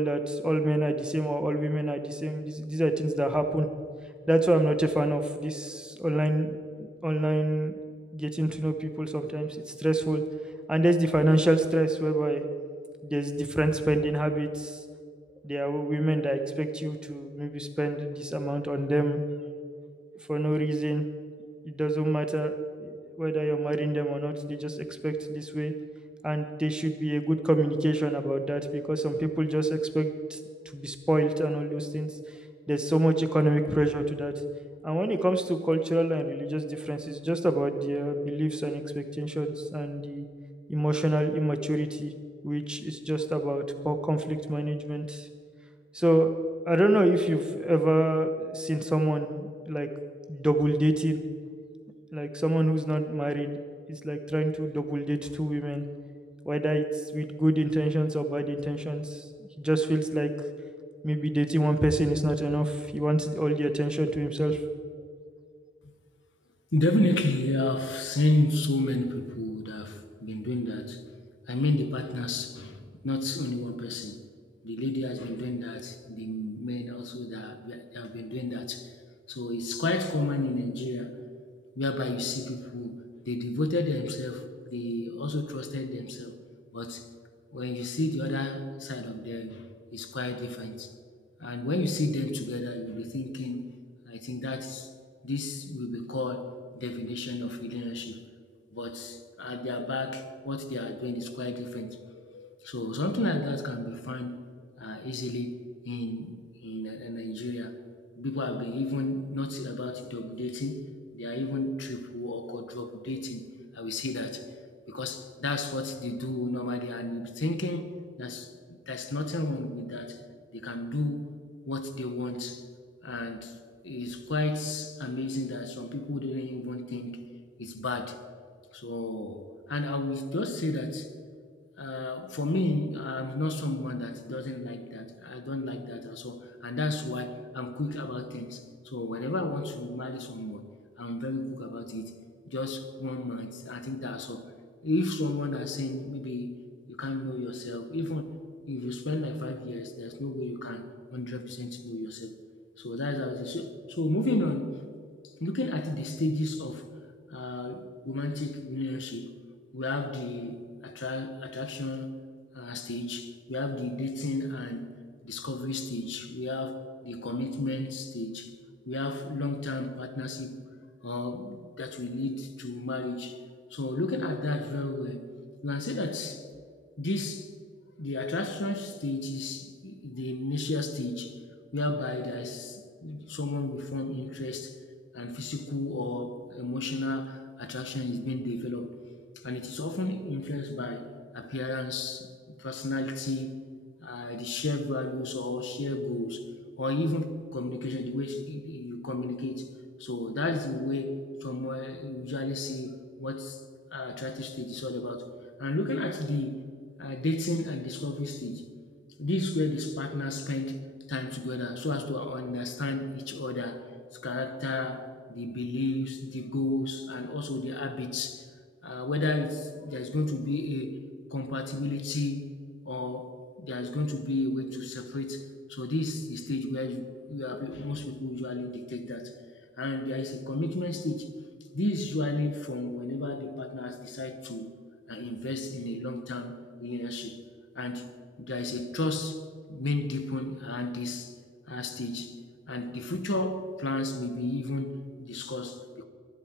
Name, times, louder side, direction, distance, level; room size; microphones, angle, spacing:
voice 1, 0.0-3.7 4.3-7.7 8.1-10.2 10.7-12.4 13.0-14.8 15.4-19.2 20.3-21.1 21.6-22.5 22.8-25.7 26.2-30.4 30.7-32.1 32.7-34.3 34.8-40.3 40.7-42.1 42.4-45.3 45.9-46.3 46.7-49.9 50.3-51.2 52.1-53.6 53.9-55.8 56.5-56.9 57.1-60.3 61.0-64.6, right 1 dB, 5° right, 1.0 m, -27 dB
voice 2, 66.7-71.0 71.5-74.2 74.6-78.9 79.3-81.2 81.8-86.4 86.7-87.1 87.5-89.7 89.9-90.9 91.4-93.7 94.1-94.9 95.2-96.5 96.7-98.2 98.7-104.4 104.8-106.3 106.6-107.7 108.2-110.8 111.1-113.5 113.7-114.5 114.9-117.9 118.2-120.2 120.5-121.3 121.7-122.6 123.0-123.6 123.8-127.3 127.6-128.2 128.7-131.1 131.8-140.7 141.0-144.4 144.8-148.3 148.7-152.3 152.8-154.8 155.4-156.9 157.3-159.3 159.7-162.1 162.5-164.9 165.2-168.5 168.9-170.6 171.0-173.4 173.7-175.3 175.6-176.6 177.0-177.5 178.0-181.4 181.7-184.7 185.1-188.9 189.4-191.1 191.3-192.3 192.6-193.6 194.0-196.4 196.8-199.7 200.0-203.6 203.9-205.3 205.6-206.6 207.0-208.7 209.2-210.8 211.1-213.8 214.1-218.5 218.8-221.0 221.3-222.6 222.8-229.3 229.8-231.3 231.7-234.7 235.1-237.4 237.7-239.4 239.7-241.3 241.7-242.4 242.7-246.0, left 2 dB, 80° left, 1.2 m, -32 dB
23.5 x 11.5 x 4.7 m
head